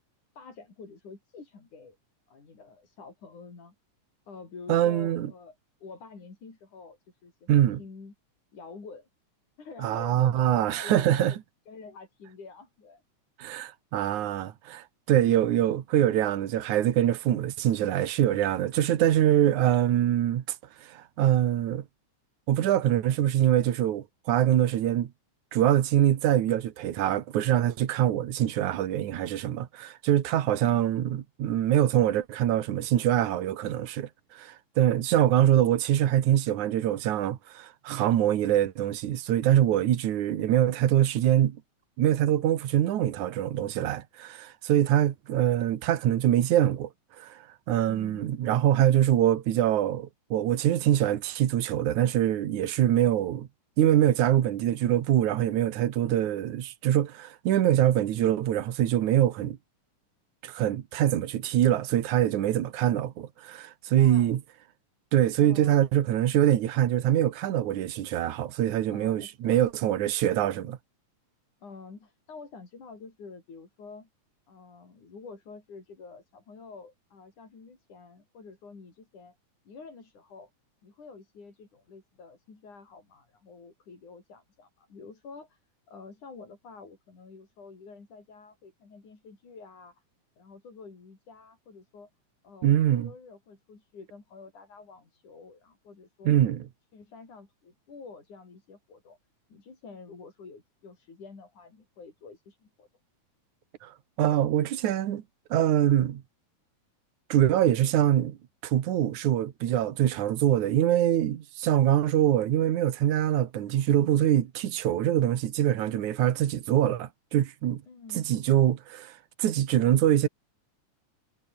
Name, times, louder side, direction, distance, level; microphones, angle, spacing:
voice 1, 0.4-2.0 2.3-3.8 4.3-5.6 5.8-8.1 8.5-9.1 9.6-11.4 11.7-13.0 13.4-13.5 30.4-30.8 47.9-48.4 63.9-64.3 65.4-65.8 68.9-69.6 71.6-74.1 74.5-79.4 79.7-80.5 80.8-85.6 85.9-90.0 90.4-92.1 92.4-96.4 96.9-99.2 99.5-102.9 117.9-118.3, left 4 dB, 85° left, 7.2 m, -48 dB
voice 2, 4.7-5.3 7.5-7.8 9.8-11.3 13.4-21.8 22.5-25.1 25.5-41.6 42.0-46.9 47.2-53.5 53.8-59.6 60.4-64.4 65.1-70.8 92.6-93.1 96.2-96.6 103.8-105.2 105.5-106.2 107.3-108.4 108.6-117.8 118.1-120.3, right 11 dB, 75° right, 2.9 m, -24 dB
omnidirectional pair, 3.4 m